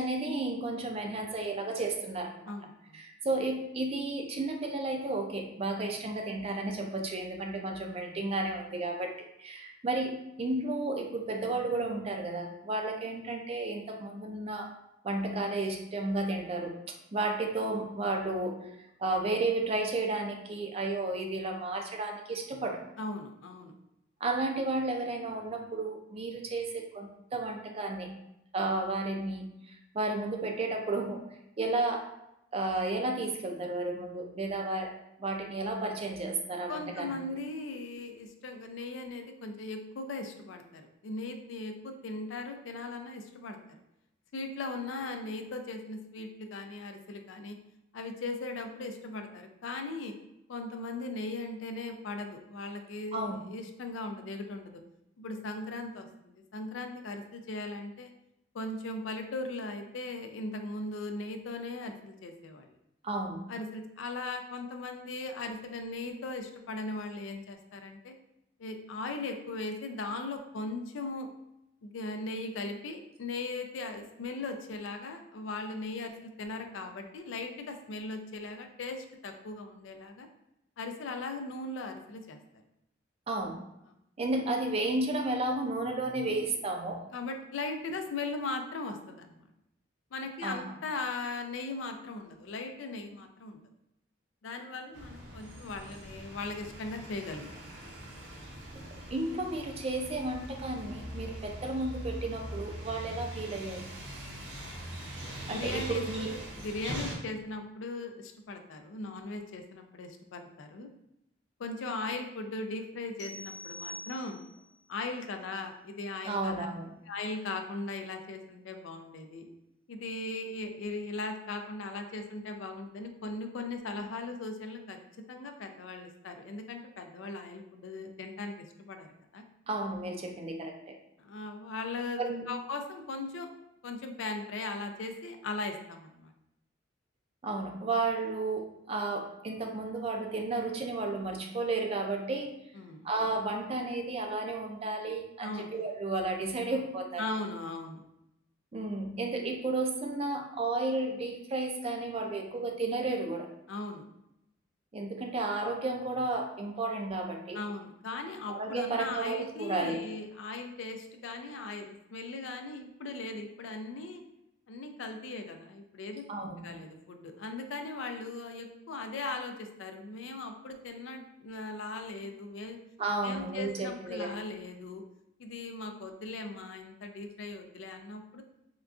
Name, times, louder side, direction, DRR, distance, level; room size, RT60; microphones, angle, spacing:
voice 1, 0.0-2.5 2.9-14.7 15.0-18.7 19.0-22.8 24.2-28.1 28.5-31.2 31.6-32.1 32.5-34.9 35.2-37.1 53.1-53.4 63.0-63.4 83.3-83.6 84.2-87.0 90.4-90.6 99.1-103.9 105.5-106.3 116.2-116.9 129.7-131.0 132.2-132.4 137.4-142.5 143.0-147.2 148.7-153.5 154.9-157.6 158.5-160.0 166.3-166.6 173.0-174.4, right 2 dB, 30° right, 3 dB, 0.4 m, -33 dB
voice 2, 2.5-3.0 23.0-23.7 36.7-43.7 44.3-47.6 47.9-50.1 50.5-54.8 55.2-58.1 58.5-62.7 63.5-68.2 68.6-71.3 71.8-80.3 80.8-82.4 87.1-89.4 90.1-93.6 94.4-97.5 105.5-110.9 111.6-114.4 114.9-116.7 117.1-119.5 119.9-125.0 125.3-129.4 131.2-132.2 132.5-133.5 133.8-136.3 142.7-143.1 145.4-145.7 147.2-148.0 153.7-154.1 157.5-164.2 164.7-166.2 166.6-172.8 173.2-175.0 175.4-178.4, left 3 dB, 80° left, 6 dB, 0.4 m, -38 dB
sound 1, 94.9-107.2, right 1 dB, 70° right, 0.7 m, -42 dB
sound 2, 113.2-114.7, left 1 dB, 20° left, 0.8 m, -44 dB
3.7 x 2.3 x 2.4 m, 0.84 s
head